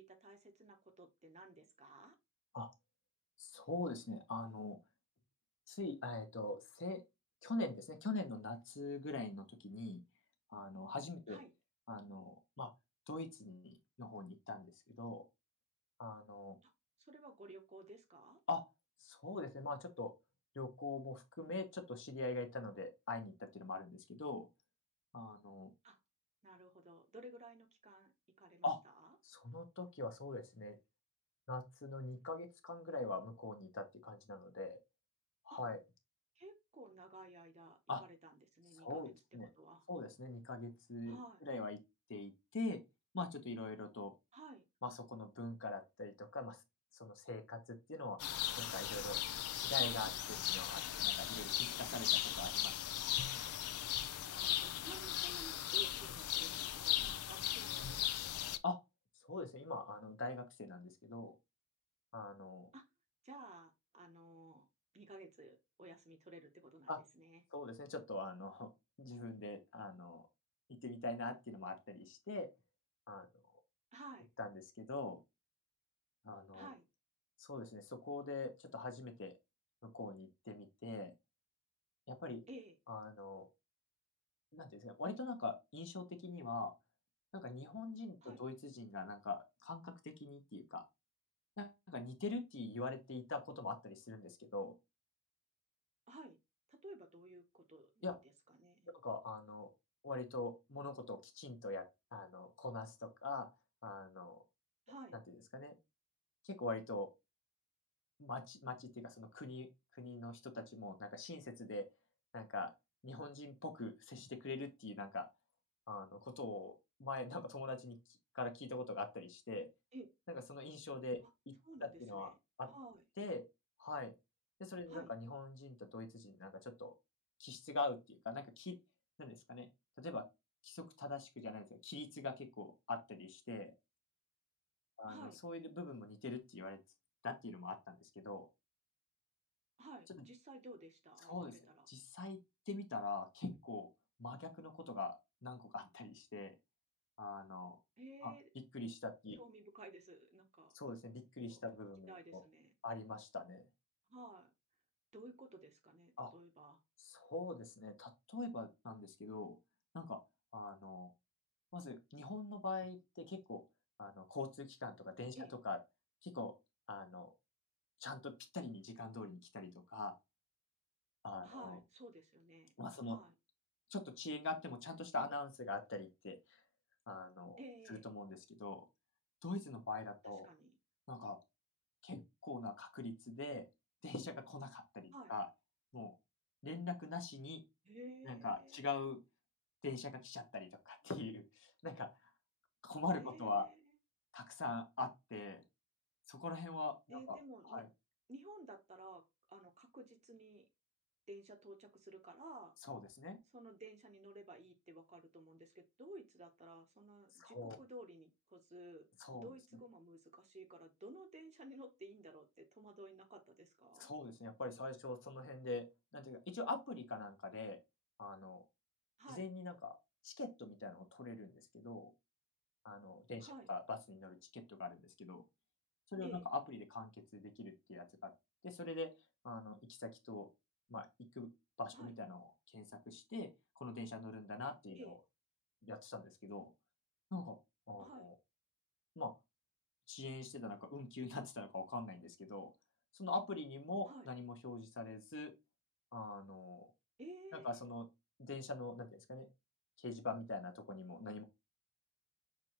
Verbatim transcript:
た大切なことって何ですか？あ、そうですね。あの、つい、あ、えっと、せ去年ですね、去年の夏ぐらいの時に、あの、初めて、はい。あの、ま、ドイツにの方に行ったんですけど、あのあ、それはご旅行ですか？あ、そうですね、まあ、ちょっと旅行も含め、ちょっと知り合いがいたので、会いに行ったっていうのもあるんですけど、あのあ、なるほど。どれぐらいの期間行かれましあ、た？その時はそうですね、夏のにかげつかんぐらいは向こうにいたっていう感じなので、あ、はい。結構長い間行かあ、れたんですね、2ヶ月ってこそうですね。とは。そうですね、にかげつはい。ぐらいは行っていて、まあ、ちょっと色々と、はい。ま、そこの文化だったりとか、ま、すその生活っていうのは、なんか色々違いがあってっていうのはあって、なんか色々気づかされたことありますね。なるほど。ちなみにそんなに大きいのっていうのはすごい、今学生さんですか？あ、そうですね、今、あの、大学生なんですけど、あのあ、じゃあ、あの、にかげつお休み取れるってことなんであ、すね。そうですね、ちょっと、あの、自分で、あの、行ってみたいなっていうのもあったりして、あの、はい。行ったんですけど、あの、はい。そうですね、そこでちょっと初めて向こうに行ってみて、やっぱり、ええ。あの、なんていうんですかね、割となんか印象的には、なんか日本人とはい。ドイツ人がなんか感覚的にっていうか、なんか似てるって言われていたこともあったりするんですけど、はい。例えばどういうこといや、ですかね？なんかあの、割と物事をきちんとやあの、こなすとか、あの、はい。なんていうんですかね、結構割と町町っていうかその国国の人たちもなんか親切で、なんか日本人っぽく接してくれるっていうなんか、あの、ことを前なんか友達にきから聞いたことがあったりして、ええ。なんかその印象であ、行ったそうなんっていうのはですね。あっはい。て、はい。で、それでなはい。んか日本人とドイツ人なんかちょっと気質が合うっていうか、なんかきなんですかね、例えば規則正しくじゃないですけど、規律が結構あったりして、あの、はい。そういう部分も似てるって言われてたっていうのもあったんですけど、はい。ちょっと実際どうでした？行そうですね、かれたら。実際行ってみたら、結構真逆のことが何個かあったりして、あの、あ、ええ、びっくりしたっていう興味深いです。なんか、そうですね、びっくりした部分聞きたいですもね。ありましたね。はい。どういうことですかね？あ、例えば。そうですね、例えばなんですけど、なんか、あの、まず日本の場合って結構、あの、交通機関とか電ええ。車とか、結構、あの、ちゃんとぴったりに時間通りに来たりとか、あはい、の、そうですよね。ま、その、はい。ちょっと遅延があってもちゃんとしたアナウンスがあったりって、あの、ええするとええ。思うんですけど、ドイツの場合だと、確かに。なんか、結構な確率で電車が来なかったりとはい。か、もう連絡なしに、へなんか違え。う電車が来ちゃったりとかっていう、なんか困ることはええ。たくさんあって、そこら辺はなんえ、でかも、にはい、日本だったら、あの、確実に電車到着するから、そうですね。その電車に乗ればいいってわかると思うんですけど、ドイツだったら、そんな時刻そう、通りに来ず、ドイツそうですね。語も難しいから、どの電車に乗っていいんだろうって戸惑いなかったですか？そうですね、やっぱり最初その辺で、なんていうか、一応アプリかなんかで、あの、事前はい。になんかチケットみたいなのを取れるんですけど、あの、電車はい。とかバスに乗るチケットがあるんですけど、それをなんええ。かアプリで完結できるっていうやつがあって、それで、あの、行き先と、まあ、行く場所はい。みたいなのを検索して、この電車に乗るんだなっていうええ。のをやってたんですけど、なんか、あはい。の、まあ、遅延してたのか、運休になってたのかわかんないんですけど、そのアプリにもはい。何も表示されず、あの、えなんかえ。その電車のなんていうんですかね、掲示板みたいなとこにも何も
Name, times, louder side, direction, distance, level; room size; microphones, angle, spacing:
voice 1, 0.0-2.2 11.3-11.5 16.6-16.7 17.0-18.4 25.8-26.0 26.4-28.1 28.4-28.7 35.5-35.6 36.4-39.1 39.6-39.8 41.1-41.4 44.3-44.6 49.7-50.0 53.4-53.5 54.2-56.6 56.8-58.5 62.7-62.8 63.2-64.7 64.9-67.4 73.9-74.3 76.5-76.8 82.5-82.8 88.2-88.4 96.1-96.4 96.7-98.2 98.5-98.9 104.9-105.2 119.9-120.1 121.2-121.3 121.6-122.3 122.6-123.0 124.9-125.1 135.1-135.4 139.8-141.9 148.0-148.5 149.4-150.7 151.5-151.6 152.1-152.8 154.1-154.5 155.1-156.8 165.4-165.6 171.4-172.7 173.0-173.3 177.6-178.0 180.4-180.7 185.1-185.3 187.8-188.9 193.1-193.9 197.1-197.8 198.3-200.7 201.3-202.7 203.5-209.1 209.4-214.1 219.2-219.4 223.4-223.7 226.2-226.4 231.9-232.1 235.0-235.2 238.0-238.3 244.1-244.3 247.2-247.8, right 1 dB, 30° right, 0.8 m, -55 dB
voice 2, 3.4-4.8 5.7-7.0 7.4-10.0 10.5-11.4 11.9-12.7 13.1-15.2 16.0-16.6 18.5-18.6 19.0-20.1 20.5-24.5 25.1-25.7 28.6-28.8 29.2-30.8 31.5-34.8 35.4-35.8 37.9-38.0 38.8-39.5 39.9-41.8 42.1-42.8 43.1-44.1 44.8-46.6 46.9-48.2 48.6-49.2 49.5-52.1 52.3-52.8 58.6-58.8 59.2-61.4 62.1-62.7 66.9-67.0 67.5-68.7 69.0-70.2 70.7-72.5 73.1-73.3 74.4-75.2 76.2-76.7 77.4-79.3 79.8-81.1 82.1-82.4 82.9-83.5 84.5-86.7 87.3-90.8 91.6-94.7 98.0-98.2 99.0-99.7 100.0-101.8 102.1-103.5 103.8-104.4 105.1-105.7 106.4-107.1 108.2-109.7 110.0-111.9 112.3-112.7 113.0-115.3 115.9-118.0 118.3-119.7 120.3-121.6 121.8-122.3 122.6-122.7 123.2-123.4 123.8-124.1 124.6-126.9 127.4-128.8 129.2-129.7 130.0-130.2 130.6-133.7 135.0-136.8 137.2-138.5 140.2-140.3 141.2-141.6 141.9-142.4 142.7-143.9 144.2-146.5 147.2-147.8 148.2-148.3 148.7-149.4 150.7-152.4 152.8-153.6 156.2-156.3 157.0-159.6 159.9-160.2 160.5-161.1 161.7-163.6 164.0-165.4 165.6-165.8 166.2-166.5 166.9-167.3 168.0-170.1 171.2-171.8 172.8-173.2 173.9-176.4 177.1-177.6 177.9-178.8 179.4-180.5 181.1-181.4 182.0-183.7 184.0-185.5 185.9-186.1 186.6-187.6 188.2-189.2 189.8-192.1 192.8-193.7 194.3-195.6 196.3-197.4 197.7-197.9 202.8-203.4 207.4-207.8 209.2-209.5 214.0-215.9 216.1-217.8 218.2-218.6 219.3-219.9 220.2-222.1 222.8-225.4 226.1-228.3 228.6-229.1 229.4-230.5 230.9-231.1 231.4-231.5 231.8-235.1 235.8-236.7 237.3-237.6 237.9-238.3 239.2-239.3 240.1-242.7 243.1-245.5 246.1-246.9 247.5-248.0 248.4-249.5 250.0-251.4, left 3 dB, 55° left, 0.9 m, -44 dB
sound 1, 48.2-58.6, left 13 dB, 85° left, 0.5 m, -38 dB
6.2 x 2.7 x 2.9 m
head